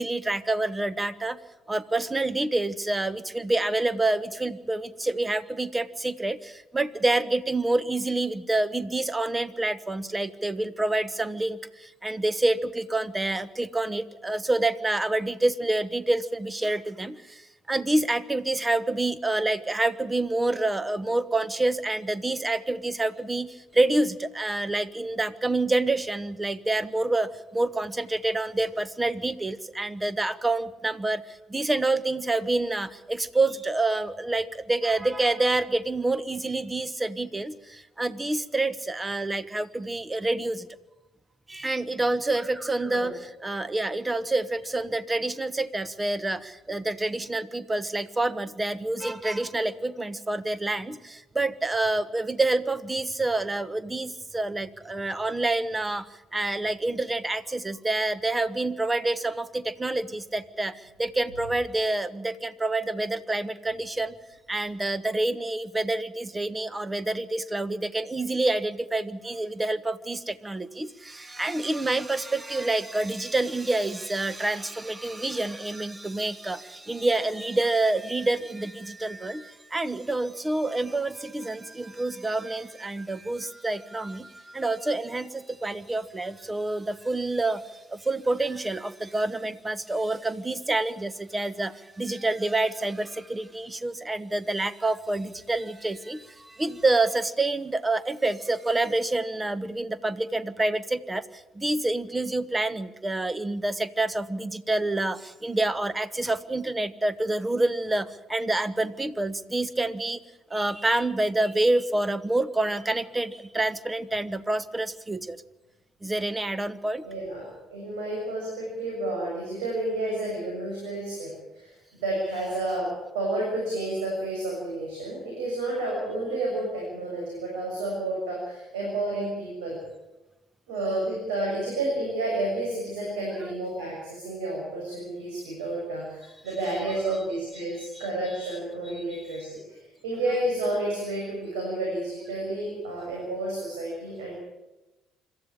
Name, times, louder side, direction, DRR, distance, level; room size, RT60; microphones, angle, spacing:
voice 1, 0.0-1.4 1.7-40.7 41.5-56.1 56.3-64.1 64.5-110.2 110.5-115.4 116.0-117.1, right 2 dB, 15° right, 16 dB, 1.3 m, -27 dB
voice 2, 117.0-122.9 123.1-129.8 130.7-144.3, right 2 dB, 75° right, -2 dB, 6.7 m, -30 dB
26.0 x 13.5 x 8.7 m, 1.0 s
figure-of-eight pair, 50°, 0 cm